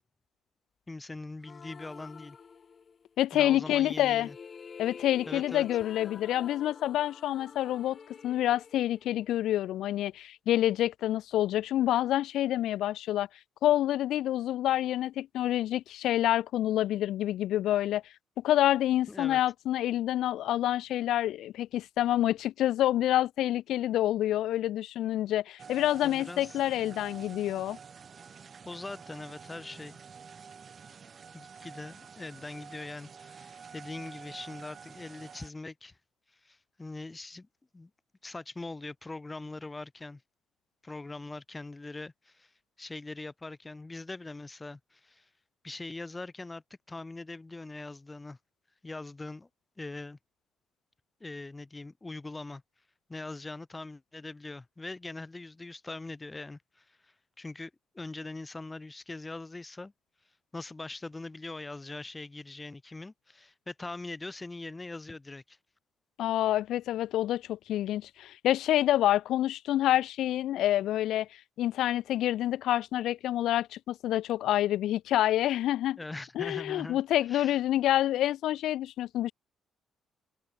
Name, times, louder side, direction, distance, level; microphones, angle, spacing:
voice 1, 0.9-2.4 3.3-4.4 5.3-5.7 19.1-19.4 26.0-26.6 28.7-30.0 31.3-36.0 36.4-37.5 37.7-37.9 38.2-40.2 40.8-42.5 42.8-45.3 45.6-48.4 48.8-49.5 49.8-50.2 51.2-52.6 53.1-59.9 60.5-65.6 76.0-77.0 77.3-77.6, left 2 dB, 20° left, 1.9 m, -42 dB
sound 1, 1.4-3.1 3.9-10.0, left 6 dB, 45° left, 6.2 m, -48 dB
voice 2, 3.2-4.3 4.8-13.3 13.6-18.0 18.4-27.8 66.2-71.3 71.6-76.0 76.4-79.3, left 13 dB, 80° left, 0.6 m, -27 dB
sound 2, 25.6-35.5, right 6 dB, 45° right, 6.2 m, -49 dB
cardioid pair, 90°, 0 cm